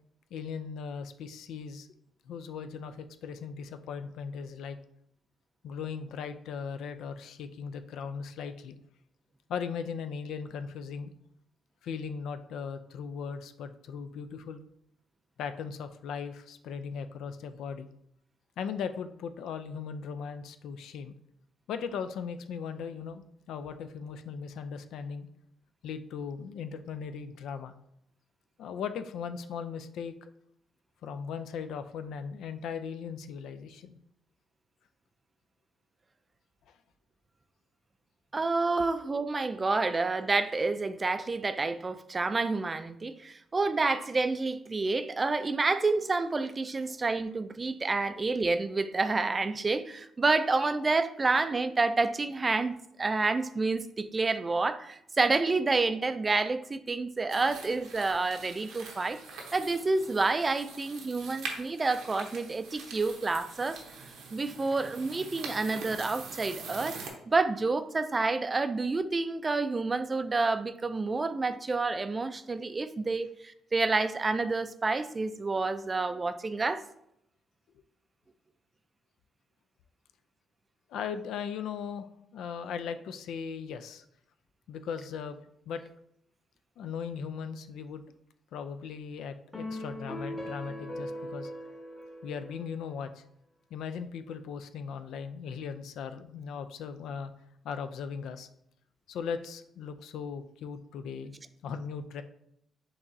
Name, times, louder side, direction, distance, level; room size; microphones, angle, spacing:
voice 1, 0.3-1.9 2.3-4.8 5.6-8.8 9.5-11.1 11.8-14.6 15.4-17.9 18.6-21.2 21.7-25.3 25.8-27.7 28.6-30.1 31.0-34.0 80.9-84.0 84.7-85.4 85.7-85.8 86.8-88.0 88.5-91.5 92.2-93.2 93.7-97.3 97.6-98.5 99.1-101.3 101.6-102.2, left 6 dB, 80° left, 0.3 m, -38 dB
voice 2, 38.3-59.2 59.5-63.8 64.3-67.0 67.3-76.8, right 3 dB, 30° right, 0.3 m, -29 dB
sound 1, 57.3-67.1, right 4 dB, 90° right, 0.8 m, -44 dB
sound 2, 89.5-93.0, left 1 dB, 15° left, 0.9 m, -40 dB
5.9 x 3.0 x 2.6 m
cardioid pair, 90°, 0 cm